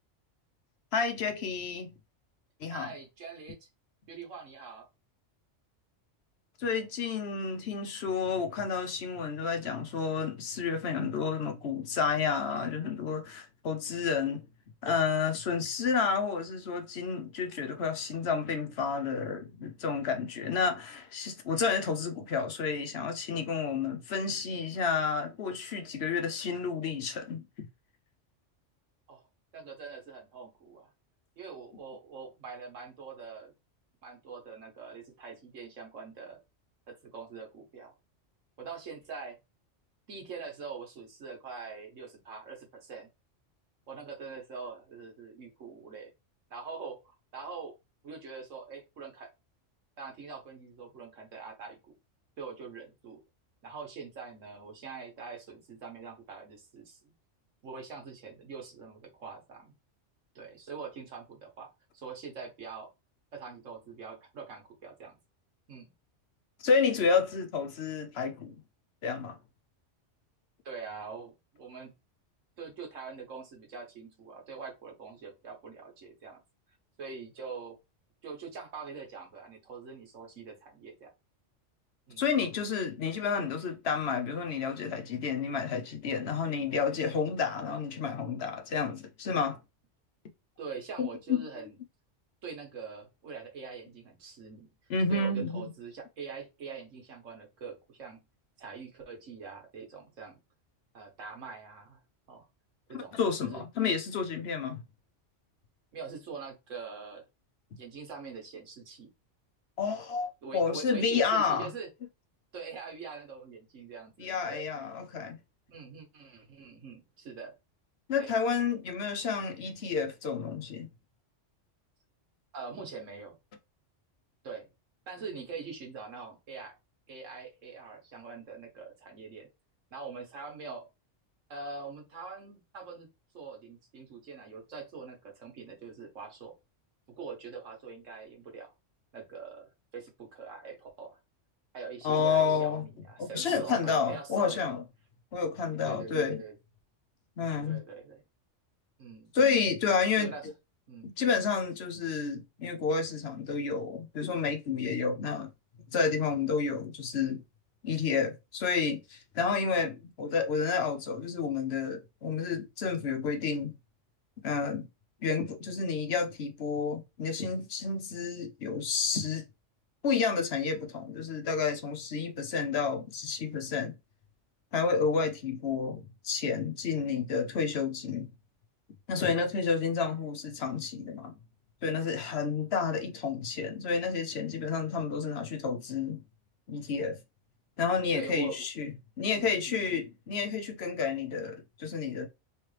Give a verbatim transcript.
Hi Jackie，你好。嗨，Janet，月丽花你好。最近听说我看到新闻都在讲说，四月份有很多什么股灾啊，就很多投资人呃损失啦，或者是说今就觉得快要心脏病发的这种感觉。那是我知道你是投资股票，所以想要请你跟我们分析一下过去几个月的心路历程。哦，那个真的是很痛苦啊，因为我我我买了蛮多的蛮多的那个类似台积电相关的的子公司的股票，我到现在第一天的时候我损失了快六十趴二十 percent，我那个真的时候真的是欲哭无泪，然后然后我就觉得说，哎，不能砍，当然听到分析师说不能砍在阿呆股，所以我就忍住。然后现在呢，我现在大概损失账面上是百分之四十，不会像之前的六十那么的夸张。对，所以我听川普的话，说现在不要要长期投资，不要乱砍股票这样子。嗯，所以你主要是投资台股，这样吗？对啊，我我们就就台湾的公司比较清楚啊，对外国的公司也比较不了解这样子，所以就就就像巴菲特讲的啊，你投资你熟悉的产业这样。嗯，所以你就是你基本上你都是单买，比如说你了解台积电，你买台积电，然后你了解宏达，然后你去买宏达，这样子是吗？对，像我就是很对那个未来的 A I 眼镜很痴迷，嗯所以我就投哼，资像 A I A I 眼镜相关的个股，像彩玉科技啊这种这样，呃达麦啊，哦这种就是做什么？他们也是做芯片吗？没有是做那个眼睛上面的显示器，哦，微哦，是 微微显示器，就 V R。是对 A I V R 那种眼镜这样子。V R A 对，R OK。嗯嗯嗯嗯嗯，是的，那台对，湾有没有像 E T F 这种东西？呃目前没有。对，但是你可以去寻找那种 A I、A I、A R 相关的那个产业链。然后我们台湾没有，呃，我们台湾大部分是做零零组件啊，有在做那个成品的，就是华硕。不过我觉得华硕应该赢不了那个 Facebook 啊、Apple 啊，还有一些的小哦，米啊、我好像有神兽，看到，可能比较我好像少人懂。我有看到，对对对对对，对对嗯，对对，嗯，所以对啊，因为所以那是，嗯基本上就是因为国外市场都有，比如说美股也有，那在的地方我们都有，就是 E T F，所以然后因为我在我人在澳洲，就是我们的我们是政府有规定，呃，员工就是你一定要提拨你的薪薪资有十不一样的产业不同，就是大概从十一 percent 到十七 percent，还会额外提拨钱进你的退休金。那所以那退休金账户是长期的嘛？所以那是很大的一桶钱，所以那些钱基本上他们都是拿去投资 E T F，然后你也对可以我，去，你也可以嗯去，你也可以去更改你的，就是你的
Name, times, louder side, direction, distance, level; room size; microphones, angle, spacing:
voice 1, 0.9-1.9 2.6-2.9 6.6-14.4 14.8-27.7 66.6-68.6 69.0-69.3 82.2-89.6 91.0-91.5 94.9-95.6 102.9-104.8 109.8-111.7 114.2-115.4 118.1-120.9 142.0-142.9 143.2-144.8 145.3-146.4 147.4-147.8 149.3-150.3 151.0-155.5 155.9-157.4 157.8-163.7 164.4-164.9 165.2-169.4 170.0-174.0 174.7-178.3 179.1-181.4 181.8-186.2 186.7-187.2 187.8-192.3, left 5 dB, 65° left, 0.9 m, -30 dB
voice 2, 2.7-3.7 4.1-4.9 29.1-29.2 29.5-30.9 31.4-33.5 34.0-36.4 36.9-37.9 38.6-39.4 40.1-43.1 43.9-46.1 46.5-47.7 48.0-49.3 50.0-51.9 52.4-53.2 53.6-57.1 57.6-59.7 60.3-61.7 61.9-62.9 63.3-65.1 65.7-65.9 70.6-71.9 72.6-76.4 77.0-77.8 78.2-81.1 82.1-82.2 90.6-91.7 92.4-94.7 95.1-98.2 98.6-100.4 100.9-102.0 102.3-102.5 102.9-103.6 105.9-107.3 107.8-109.1 110.4-111.9 112.5-114.7 115.7-117.5 118.2-118.4 122.5-123.4 124.4-124.7 125.1-126.7 127.1-129.5 129.9-130.9 131.5-133.1 133.3-136.5 137.2-138.7 139.1-141.2 141.7-144.6 145.8-146.5 147.6-148.2 149.0-149.3 150.2-150.4 150.9-151.1 188.1-188.6 189.3-189.9, right 5 dB, 90° right, 1.5 m, -43 dB
3.2 x 3.1 x 3.1 m
omnidirectional pair, 1.3 m